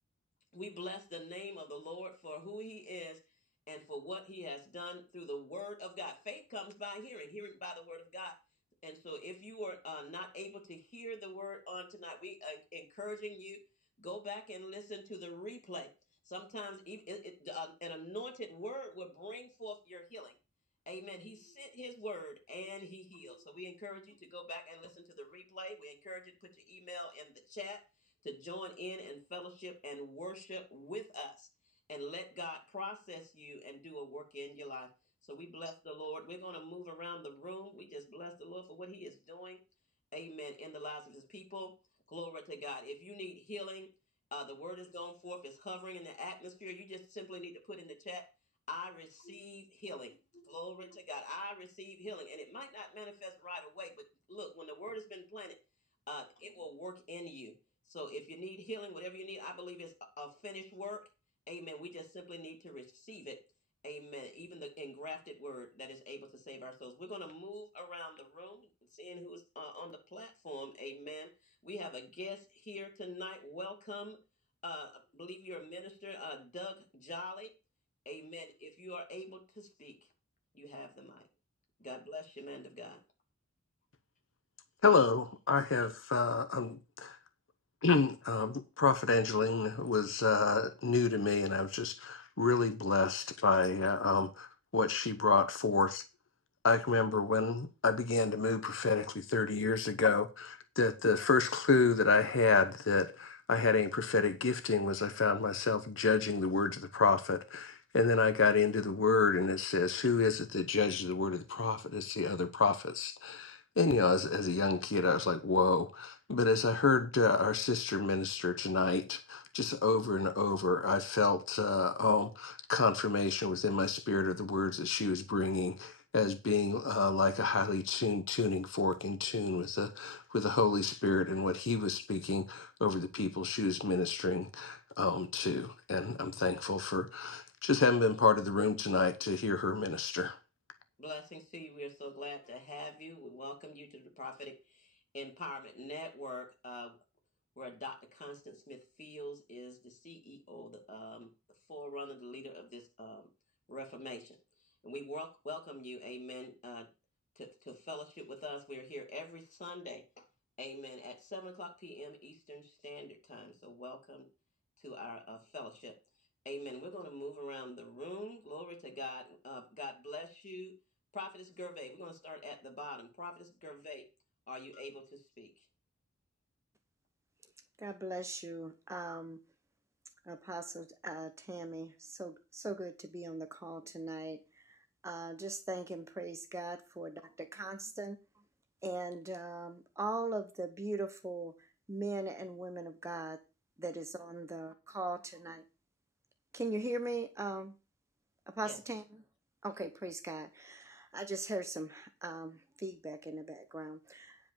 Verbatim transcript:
We bless the name of the Lord for who he is and for what he has done through the word of God. Faith comes by hearing, hearing by the word of God. And so if you are uh, not able to hear the word on tonight, we are encouraging you, go back and listen to the replay. Sometimes it, it, uh, an anointed word will bring forth your healing. Amen. He sent his word and he healed. So we encourage you to go back and listen to the replay. We encourage you to put your email in the chat to join in and fellowship and worship with us and let God process you and do a work in your life. So we bless the Lord. We're going to move around the room. We just bless the Lord for what he is doing. Amen. In the lives of his people. Glory to God. If you need healing, uh, the word is going forth. It's hovering in the atmosphere. You just simply need to put in the chat, I receive healing. Glory to God. I receive healing. And it might not manifest right away, but look, when the word has been planted, uh, it will work in you. So if you need healing, whatever you need, I believe it's a finished work. Amen. We just simply need to receive it. Amen. Even the engrafted word that is able to save our souls. We're going to move around the room, seeing who's uh, on the platform. Amen. We have a guest here tonight. Welcome. Uh, I believe you're a minister, uh, Doug Jolly. Amen. If you are able to speak, you have the mic. God bless you, man of God. Hello. I have uh, um, um, Prophet Angeline was uh, new to me, and I was just really blessed by uh, um, what she brought forth. I can remember when I began to move prophetically thirty years ago, that the first clue that I had that I had any prophetic gifting was I found myself judging the words of the prophet. And then I got into the word, and it says, who is it that judges the word of the prophet? It's the other prophets. And, you know, as, as a young kid, I was like, whoa. But as I heard uh, our sister minister tonight, just over and over, I felt uh, oh, confirmation within my spirit of the words that she was bringing as being uh, like a highly tuned tuning fork in tune with the, with the Holy Spirit and what he was speaking over the people she was ministering um, to. And I'm thankful for just having been part of the room tonight to hear her minister. Blessings to you. We're so glad to have you. We welcome you to the Prophetic Empowerment Network, uh, where Doctor Constance Smith Fields is the C E O, the, um, the forerunner, the leader of this um, Reformation. And we wel- welcome you, amen, uh, to, to fellowship with us. We're here every Sunday, amen, at seven o'clock p.m. Eastern Standard Time. So welcome to our uh, fellowship. Amen. We're going to move around the room. Glory to God. Uh, God bless you. Prophetess Gervais, we're going to start at the bottom. Prophetess Gervais, are you able to speak? God bless you, um, Apostle uh, Tammy. So so good to be on the call tonight. Uh, just thank and praise God for Doctor Constant and um, all of the beautiful men and women of God that is on the call tonight. Can you hear me, um, Apostle yes. Tammy? Okay, praise God. I just heard some um, feedback in the background.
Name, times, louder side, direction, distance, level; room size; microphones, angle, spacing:
voice 1, 0.5-3.2 3.7-8.4 8.8-13.6 14.0-15.9 16.3-20.3 20.9-27.8 28.2-31.5 31.9-34.9 35.3-39.6 40.1-41.8 42.1-43.9 44.3-48.2 48.7-50.2 50.4-54.0 54.3-55.5 56.1-57.5 57.9-61.1 61.5-63.4 63.8-71.3 71.6-74.2 74.6-77.5 78.1-80.0 80.5-81.2 81.8-83.0 141.0-144.9 145.1-147.0 147.6-151.3 151.7-153.3 153.7-154.4 154.8-156.9 157.4-160.2 160.6-164.3 164.8-166.0 166.4-170.7 171.1-174.1 174.5-175.5 198.6-198.8, left 1 dB, 35° left, 2.4 m, -45 dB
voice 2, 84.8-87.2 87.8-94.5 94.7-96.0 96.6-140.4, left 4 dB, 70° left, 0.9 m, -29 dB
voice 3, 177.8-179.4 180.3-184.4 185.0-188.2 188.8-191.5 191.9-193.4 193.8-195.6 196.5-197.7 198.5-199.0 199.6-202.6 202.8-204.4, right 2 dB, 15° right, 0.9 m, -40 dB
10.0 x 5.0 x 7.1 m
head